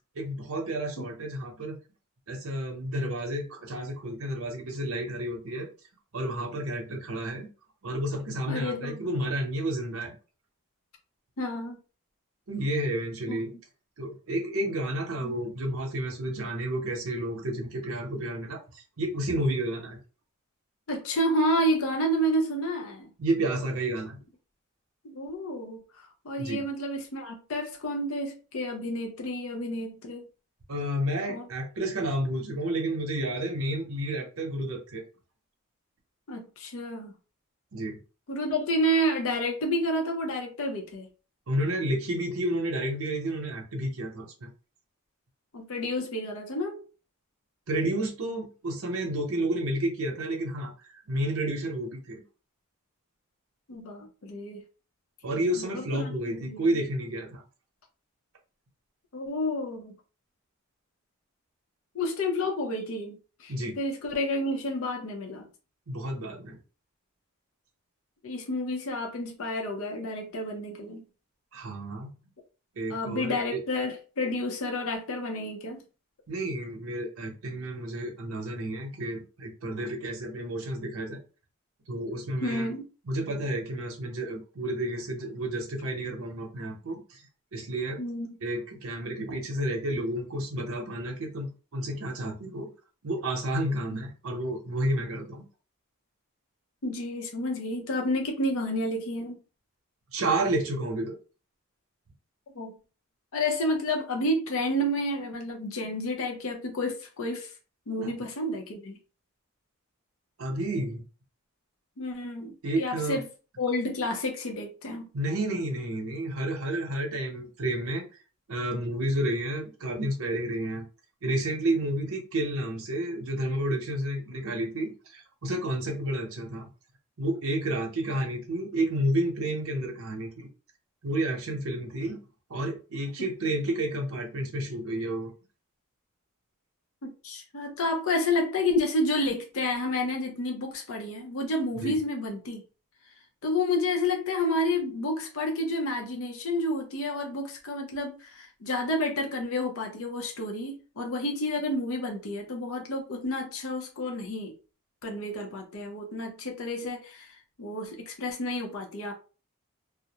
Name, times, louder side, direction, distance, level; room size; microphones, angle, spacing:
voice 1, 0.2-1.8 2.3-5.7 6.1-7.5 7.8-10.1 12.5-13.5 14.0-20.0 23.2-24.2 26.4-26.6 30.7-35.0 37.7-38.0 41.5-44.5 47.7-52.2 55.2-57.4 63.5-63.8 65.9-66.6 71.5-72.1 72.8-73.6 76.3-81.2 81.9-82.7 83.1-87.2 87.5-88.0 88.4-92.7 93.0-95.4 100.1-101.1 108.0-108.1 110.4-111.0 112.6-113.2 115.1-118.0 118.5-120.8 121.2-126.7 127.2-130.5 131.0-132.2 132.5-135.3 141.8-142.0, right 1 dB, 70° right, 0.7 m, -31 dB
voice 2, 8.5-9.0 11.4-11.8 13.3-13.4 15.2-15.3 20.9-23.1 25.0-25.8 26.2-30.2 31.3-31.4 36.3-37.1 38.3-41.1 45.5-46.8 53.7-54.6 55.6-56.7 59.1-59.9 61.9-65.5 68.2-71.0 72.9-75.8 82.4-82.9 88.0-88.4 96.8-99.4 102.5-102.8 103.3-107.5 107.9-109.0 112.0-113.3 113.6-115.1 133.2-133.3 137.0-142.6 143.4-154.5 155.0-159.1, left 1 dB, 65° left, 0.6 m, -30 dB
2.4 x 2.0 x 2.8 m
head